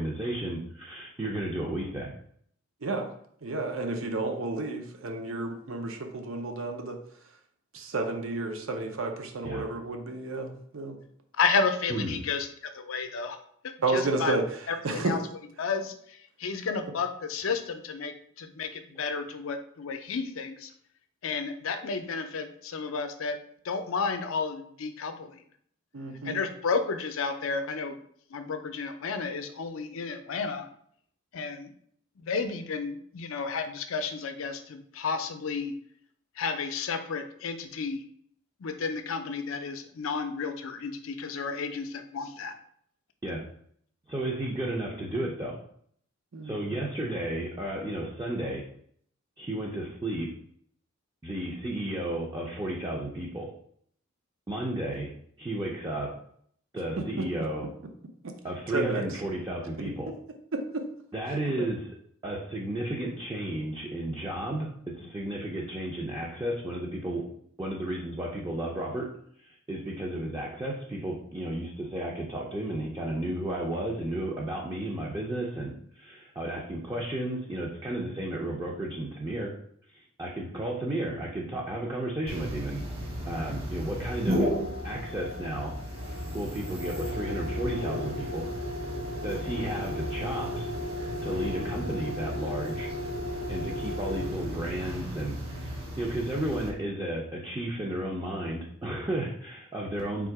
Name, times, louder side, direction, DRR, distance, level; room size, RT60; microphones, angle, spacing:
voice 1, 0.0-2.1 9.4-9.7 11.9-12.3 43.2-43.4 44.1-45.6 46.4-48.6 49.4-50.3 51.2-53.5 54.5-55.1 55.4-56.1 56.7-57.7 58.4-60.1 61.1-62.0 62.2-67.2 67.6-69.1 69.4-79.5 79.9-82.8 83.3-84.5 84.8-85.7 86.3-88.5 89.2-90.7 91.2-92.9 93.5-100.3, right 1 dB, 15° right, -2 dB, 0.5 m, -33 dB
voice 2, 3.4-7.0 7.7-11.0 13.8-15.2 25.9-26.4 46.3-46.9 58.7-59.0 60.5-60.8 61.5-61.6, right 3 dB, 70° right, 4 dB, 0.7 m, -31 dB
voice 3, 11.4-12.5 12.7-13.4 13.9-14.4 14.7-15.2 15.6-15.9 16.4-18.1 18.4-20.7 21.2-23.4 23.7-25.3 26.2-28.0 28.3-30.7 31.3-31.7 32.3-35.7 36.4-38.0 38.6-42.5, left 5 dB, 70° left, 8 dB, 0.5 m, -31 dB
sound 1, 82.3-96.7, equal, 50° right, 1.3 m, -34 dB
3.6 x 2.8 x 4.6 m, 0.65 s
head